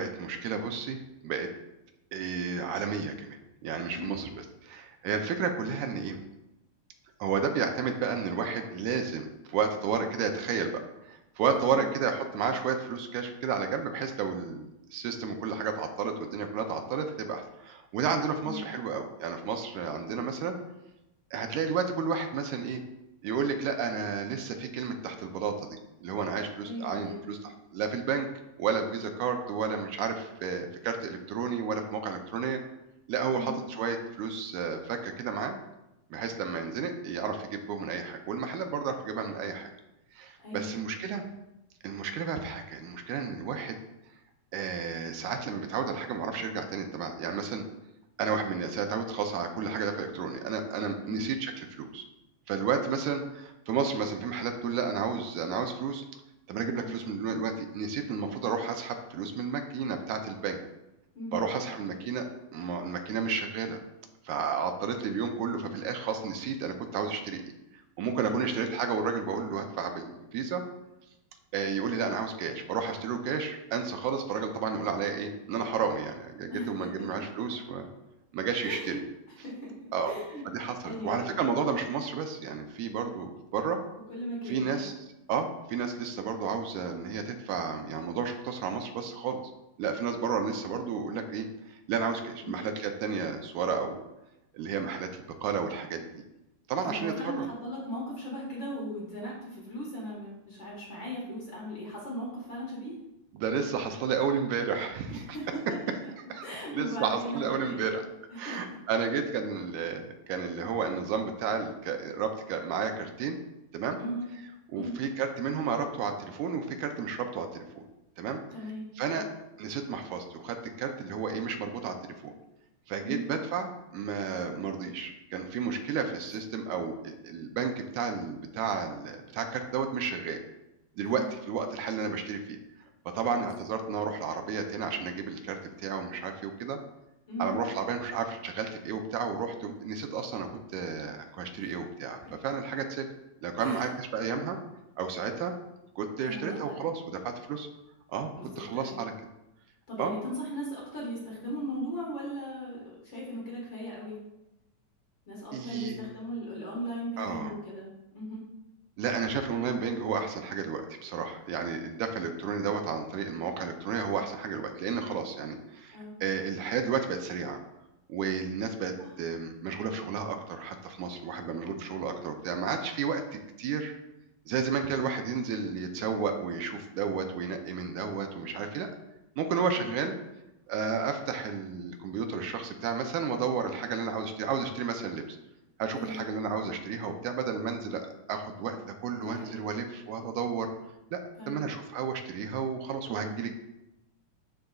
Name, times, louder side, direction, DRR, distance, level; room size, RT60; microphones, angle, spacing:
voice 1, 0.0-1.5 2.1-6.2 7.2-20.6 21.3-22.8 23.2-28.3 28.6-32.6 33.1-35.6 36.1-39.7 40.1-41.2 41.8-43.8 44.5-47.6 48.2-52.0 52.5-56.0 56.5-60.6 61.3-62.3 62.5-63.8 64.3-67.4 68.0-70.7 71.5-77.9 78.3-79.0 79.9-80.2 80.5-83.8 84.5-84.9 85.3-89.4 89.8-94.0 94.5-96.2 96.7-97.5 103.3-105.4 106.3-106.4 106.7-108.0 108.4-113.4 113.7-114.0 114.7-117.9 118.2-118.4 119.0-119.3 119.6-122.3 122.9-130.4 131.0-132.6 133.1-136.8 137.4-143.1 143.4-144.6 145.0-145.6 146.0-147.7 148.1-149.1 150.0-150.1 155.5-156.0 157.2-157.5 159.0-167.6 168.1-173.9 174.5-178.9 179.4-180.1 180.7-185.4 185.8-190.7 191.1-193.5, right 6 dB, 80° right, 6 dB, 2.1 m, -32 dB
voice 2, 26.7-27.3 33.3-33.6 40.4-40.8 51.0-51.3 56.8-57.0 61.1-61.4 68.2-68.6 76.5-77.1 77.3-77.4 78.6-79.0 79.3-79.7 80.0-80.4 80.8-81.4 84.1-84.8 92.4-92.6 96.8-102.9 105.1-105.6 106.4-107.9 108.3-108.8 114.0-114.3 114.7-115.0 118.5-119.3 123.0-123.3 131.1-131.3 133.1-133.4 137.3-137.6 141.6-141.7 142.2-142.3 143.6-143.9 146.2-146.9 148.4-149.0 149.9-154.2 155.3-158.4 165.9-166.1 169.0-169.1 179.7-179.9 185.9-186.2 189.1-189.7 191.4-191.6, equal, 50° left, -4 dB, 1.7 m, -38 dB
11.5 x 3.9 x 2.3 m, 0.92 s
omnidirectional pair, 3.5 m